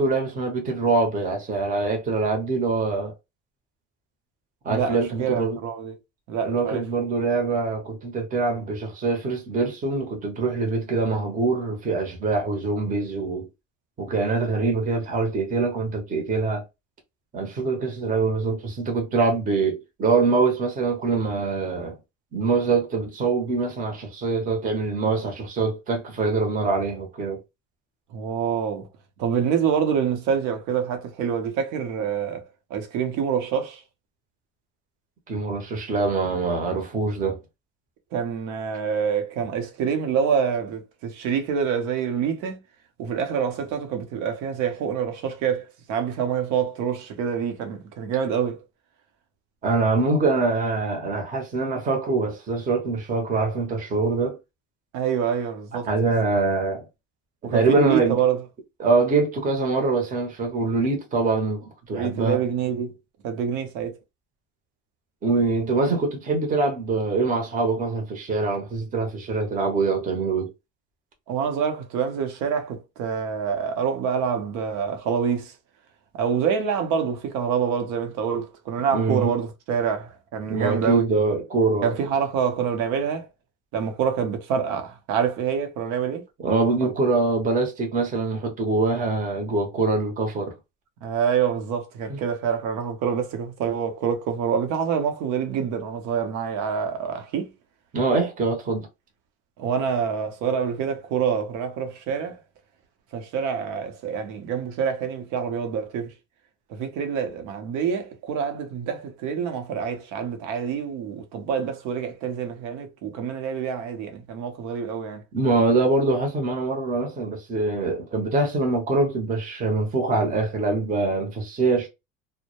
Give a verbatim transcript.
Du لابس ما بيت الرعب عشان لعبت الألعاب دي اللي هو عارف لا، مش لعبة بيت فاكرها الرعب. الرعب دي. لا اللي مش هو كانت عارف. برضه لعبة كنت انت بتلعب بشخصية فيرست بيرسون، كنت بتروح لبيت كده مهجور فيه أشباح وزومبيز و... وكائنات غريبة كده بتحاول تقتلك وانت بتقتلها. انا مش فاكر قصة اللعبة بالظبط، بس انت كنت بتلعب ب- اللي هو الماوس مثلا، كل ما الماوس ده انت بتصوب بيه مثلا على الشخصية، تقعد تعمل الماوس على الشخصية وتتك فيضرب النار عليها وكده. واو. طب بالنسبة برضه للنوستالجيا وكده الحاجات الحلوة دي، فاكر آه، آيس كريم كيمو رشاش؟ كيمو رشاش؟ لا ما ما عرفوش ده. كان آه، كان آيس كريم اللي هو بتشتريه كده زي لوليتا، وفي الآخر العصاية بتاعته كانت بتبقى فيها زي حقن رشاش كده، تعبي فيها مية وتقعد ترش كده بيه، كان كان جامد قوي. انا ممكن انا انا حاسس ان انا فاكره، بس في نفس الوقت مش فاكره. عارف انت الشعور ده؟ أيوه أيوه بالظبط بالظبط. حاجة وكان في تقريبا لوليتا انا ج- برضه. اه جبته كذا مرة بس انا مش فاكره. لوليتا طبعا كنت لوليتا اللي هي بحبها. بجنيه دي، كانت بجنيه ساعتها. وانت مثلا كنت بتحب تلعب ايه مع اصحابك مثلا في الشارع؟ لما تنزل تلعب في الشارع تلعبوا ايه او تعملوا ايه؟ وانا صغير كنت بنزل الشارع، كنت آه، اروح بقى العب آه، خلاويص، او زي اللعب برضه في كهربا برضه زي ما انت قلت، كنا بنلعب كوره امم برضه في الشارع، كان ما جامد قوي. اكيد ده كان كورة. في حركه كنا بنعملها لما الكوره كانت بتفرقع، عارف ايه هي كنا بنعمل ايه؟ اه بجيب كرة بلاستيك مثلا نحط جواها جوا الكرة الكفر. ايوه بالظبط، كان كده فعلا، كنا بناخد كوره بلاستيك ونحطها جوه الكوره الكفر. وقبل كده حصل موقف غريب جدا وانا صغير معايا، آه، احكي. اه احكي اه اتفضل. وانا صغير قبل كده الكوره، كنا بنلعب كوره في الشارع، فالشارع س- يعني جنبه شارع تاني فيه عربيات بقى بتمشي، ففي تريلا معدية، الكرة عدت من تحت التريلا ما فرقعتش، عدت عادي وطبقت بس ورجعت تاني زي ما كانت، وكملنا لعب بيها عادي يعني، كان موقف غريب قوي يعني. ما ده برضو حصل معانا مرة مثلا، بس كانت بتحصل لما الكرة مبتبقاش منفوخة على الآخر، لا بتبقى مفسية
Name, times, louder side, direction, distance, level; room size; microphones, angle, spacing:
voice 1, 0.0-3.1 4.6-5.6 6.4-13.5 14.0-16.6 17.3-22.0 22.3-27.4 35.3-37.4 49.6-54.4 55.7-56.9 57.4-58.2 58.8-62.4 65.2-70.5 78.9-79.3 80.5-82.0 86.4-90.5 92.1-92.2 97.9-98.9 115.3-121.9, right 3 dB, 25° right, 0.7 m, -24 dB
voice 2, 4.7-5.9 6.3-6.8 28.1-28.9 29.2-32.4 32.7-33.8 38.1-42.6 43.0-45.6 45.9-48.6 54.9-55.9 57.4-58.4 61.9-62.9 63.2-64.0 71.3-75.5 76.1-81.0 81.8-83.3 83.7-86.2 86.8-86.9 91.0-97.5 99.6-102.4 103.1-106.1 106.7-115.2, right 7 dB, 70° right, 0.8 m, -26 dB
2.1 x 2.1 x 2.8 m
supercardioid pair, 120°, 30 cm